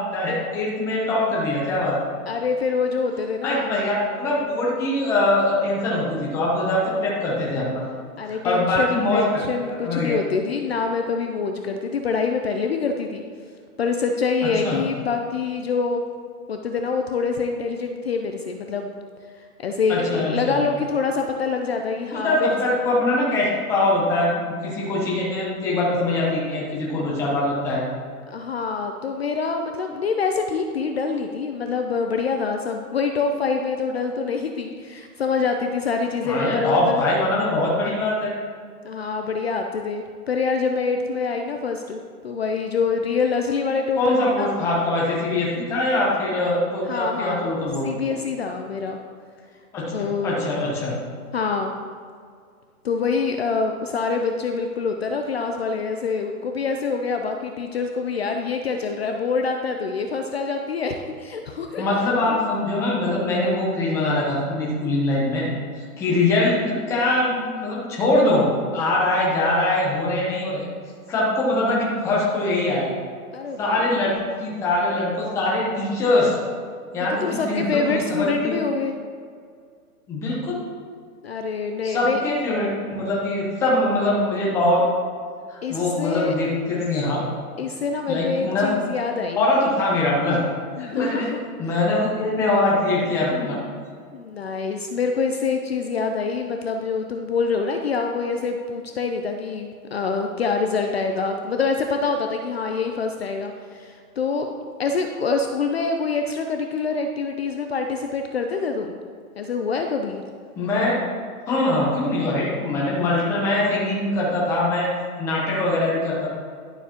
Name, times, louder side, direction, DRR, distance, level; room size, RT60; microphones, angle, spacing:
voice 1, 0.1-2.0 3.4-7.8 8.3-9.4 9.8-10.2 14.6-14.8 19.9-20.6 22.1-27.8 36.2-38.3 44.0-47.9 49.7-50.9 61.8-65.5 66.0-70.7 71.1-72.9 73.6-76.4 76.9-78.6 80.1-80.6 81.8-84.8 85.5-87.3 88.1-88.7 89.3-90.4 90.8-91.3 91.6-93.6 110.5-110.9 111.5-114.9 115.2-116.3, left 2 dB, 5° left, -5 dB, 0.7 m, -22 dB
voice 2, 2.3-3.7 8.2-13.2 13.8-16.0 16.5-18.9 19.4-22.6 28.3-37.0 38.8-44.5 46.8-47.5 47.8-49.0 49.9-50.4 51.3-51.7 52.8-62.4 73.3-73.9 77.2-78.9 81.2-82.2 85.6-86.3 87.6-89.5 90.8-91.8 94.1-104.5 104.8-109.0 109.4-110.2, left 4 dB, 45° left, 4 dB, 0.5 m, -25 dB
11.5 x 7.0 x 2.9 m, 2.1 s
hypercardioid pair, 155°, 45 cm